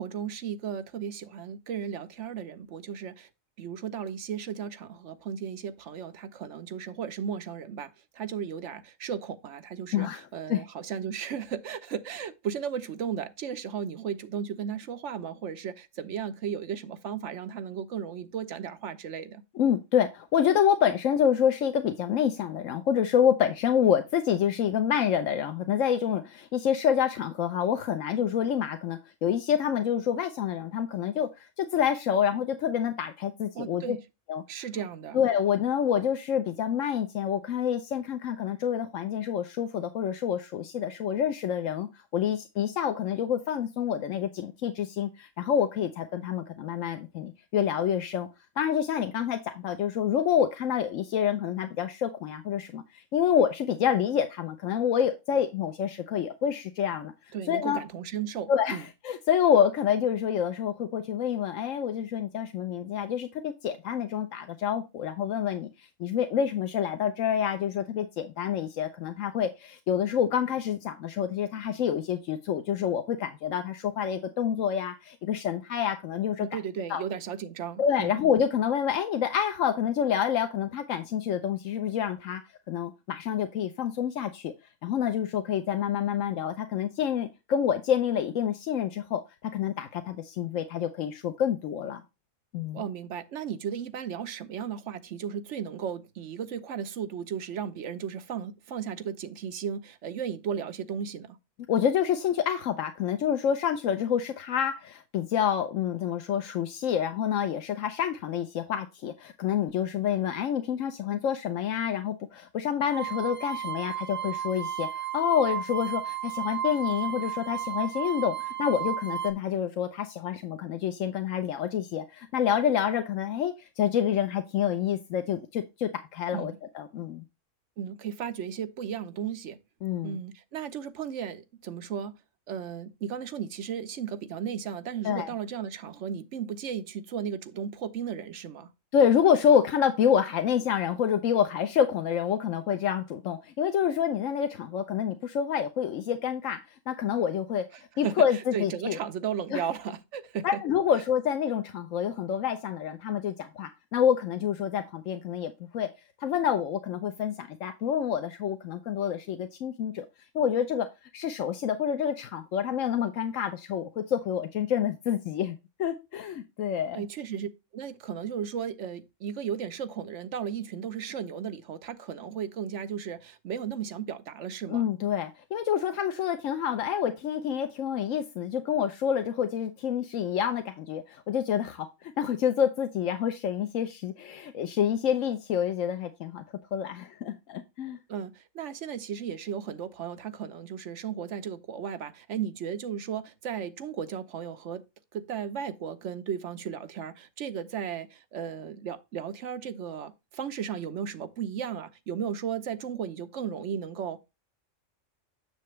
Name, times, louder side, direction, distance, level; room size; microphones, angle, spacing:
voice 1, 0.0-3.3 3.6-7.9 8.1-19.4 33.5-34.0 34.5-35.2 57.3-58.8 76.4-78.1 92.7-101.4 126.3-126.6 127.8-129.6 130.0-132.1 132.5-138.7 148.0-148.1 148.5-150.6 166.9-174.9 188.1-194.8 195.1-204.2, right 8 dB, 70° right, 1.1 m, -35 dB
voice 2, 19.5-31.3 31.6-34.0 34.3-34.6 35.1-48.3 48.6-57.1 57.5-57.8 58.5-65.7 66.0-76.5 76.9-77.0 77.8-82.4 82.7-84.5 84.8-92.0 92.5-92.8 101.7-127.2 129.8-130.2 135.0-135.3 138.9-146.6 146.9-147.6 148.0-149.0 149.5-149.6 150.4-155.9 156.2-160.0 160.3-160.9 161.1-167.0 174.7-186.4 186.7-188.0, left 9 dB, 85° left, 1.1 m, -27 dB
sound 1, 112.9-119.3, right 9 dB, 25° right, 1.3 m, -33 dB
6.9 x 6.6 x 3.1 m
omnidirectional pair, 1.3 m